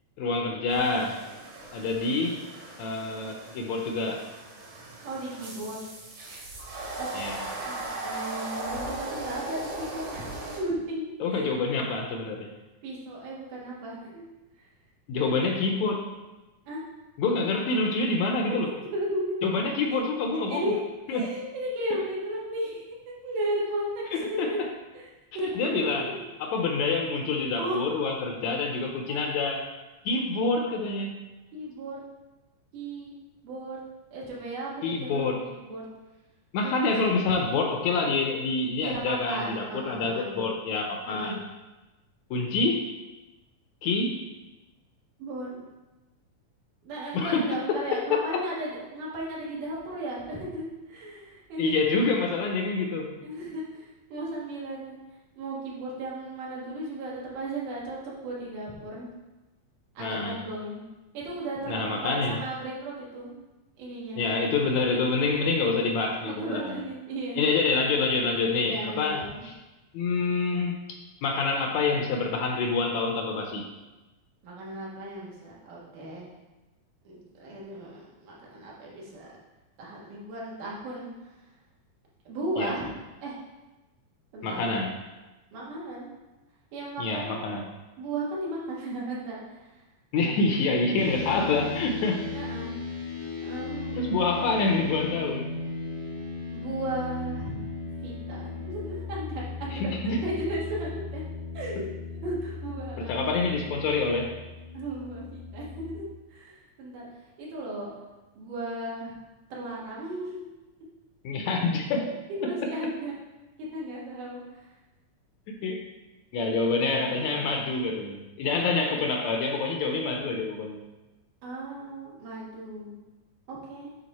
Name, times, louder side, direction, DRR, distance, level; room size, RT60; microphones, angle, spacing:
voice 1, 0.2-1.2 1.7-2.4 2.8-4.2 7.1-7.4 11.2-12.5 15.1-16.1 17.2-18.7 19.4-20.7 21.1-21.2 24.1-24.5 25.5-26.1 26.4-29.6 30.0-31.2 34.8-35.4 36.5-41.4 42.3-42.9 43.8-44.2 47.1-48.5 51.6-53.1 60.0-60.4 61.7-62.4 64.2-66.8 67.4-69.5 69.9-70.8 71.2-73.7 82.6-82.7 84.4-84.9 87.0-87.6 90.1-92.2 93.9-95.5 99.7-100.2 103.0-104.3 111.2-112.1 112.4-112.5 115.5-115.8 116.3-120.8, left 3 dB, 75° left, 2 dB, 1.8 m, -27 dB
sound 1, 0.7-10.6, right 2 dB, 65° right, 2.7 m, -38 dB
voice 2, 5.0-5.8 7.0-11.6 12.8-14.2 14.6-14.7 16.7-16.8 18.5-19.4 19.8-24.6 24.9-25.1 25.3-26.3 26.5-26.7 27.6-27.8 29.1-29.2 31.5-32.0 32.7-33.1 33.4-33.8 34.1-35.9 36.6-37.2 38.0-38.2 38.8-40.4 41.1-41.4 45.2-45.6 46.8-51.7 53.2-55.0 55.4-59.1 59.9-60.8 61.1-63.3 63.8-64.2 66.2-67.4 68.7-69.4 74.4-76.3 77.0-79.3 79.8-81.1 82.3-82.9 83.2-83.3 84.3-84.8 85.5-86.1 86.7-87.4 88.0-89.7 92.3-92.7 93.4-94.4 96.5-97.6 98.0-101.2 101.5-101.9 102.2-103.3 104.7-106.0 106.3-107.0 107.4-107.9 108.4-109.2 109.5-110.4 111.4-111.5 112.3-113.1 113.6-114.7 117.1-117.5 121.4-123.0 123.5-123.9, right 1 dB, 85° right, -5 dB, 3.1 m, -35 dB
sound 2, 91.0-106.0, left 4 dB, 30° right, 0.9 m, -37 dB
9.4 x 3.7 x 4.1 m, 1.1 s
omnidirectional pair, 3.6 m